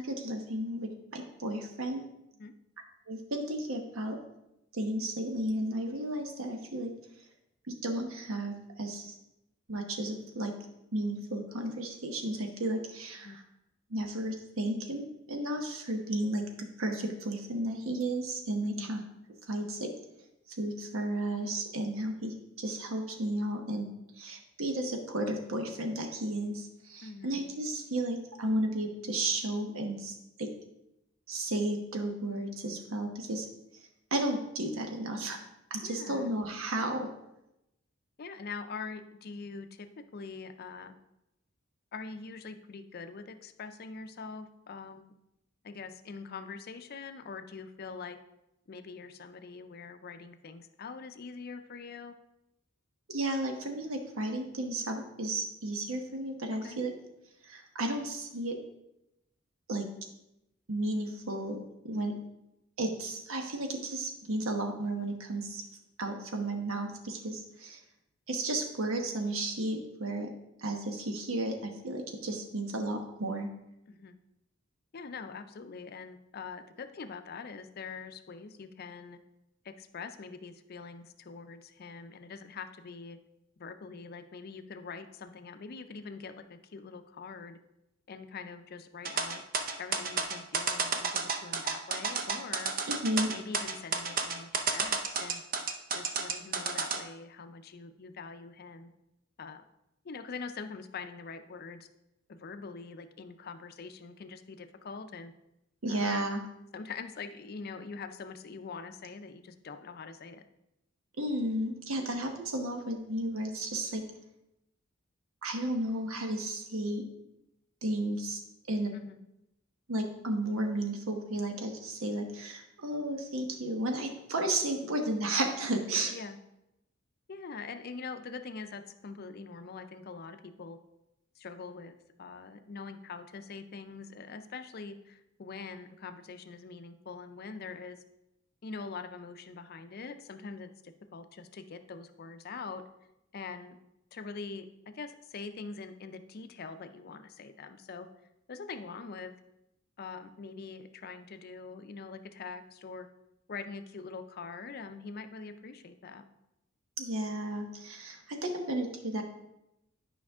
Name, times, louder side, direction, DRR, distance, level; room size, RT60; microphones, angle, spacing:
voice 1, 0.0-2.0 3.1-4.2 4.7-6.9 7.7-9.1 9.7-10.5 10.9-13.4 13.9-16.4 16.8-19.0 19.5-19.9 20.5-23.9 24.2-30.5 31.3-33.5 34.1-35.4 35.7-37.1 53.1-56.9 57.4-58.6 59.7-59.9 60.7-61.6 61.8-62.2 62.8-65.6 66.0-67.8 68.3-70.3 70.6-73.5 92.9-93.3 105.8-106.4 111.2-114.0 115.4-117.0 117.8-118.4 118.7-118.9 119.9-126.1 157.0-159.2, right 1 dB, 90° right, 4 dB, 1.1 m, -33 dB
voice 2, 18.6-18.9 27.0-27.5 35.8-36.3 38.2-41.0 41.9-45.1 45.6-48.2 48.7-52.1 56.5-56.8 73.9-74.2 74.9-79.2 79.6-83.2 83.6-87.6 88.1-89.4 89.8-92.7 93.3-95.4 95.9-98.9 99.4-99.6 100.0-101.9 102.3-105.3 105.9-106.2 106.7-110.4 118.9-119.2 126.1-126.4 127.3-130.8 131.4-138.0 138.6-142.8 143.3-143.8 144.1-148.1 148.5-149.3 150.0-153.1 153.5-156.2, left 4 dB, 50° left, 9 dB, 0.5 m, -44 dB
sound 1, 89.0-97.0, right 5 dB, 45° right, 0.6 m, -31 dB
9.6 x 5.2 x 3.5 m, 0.88 s
head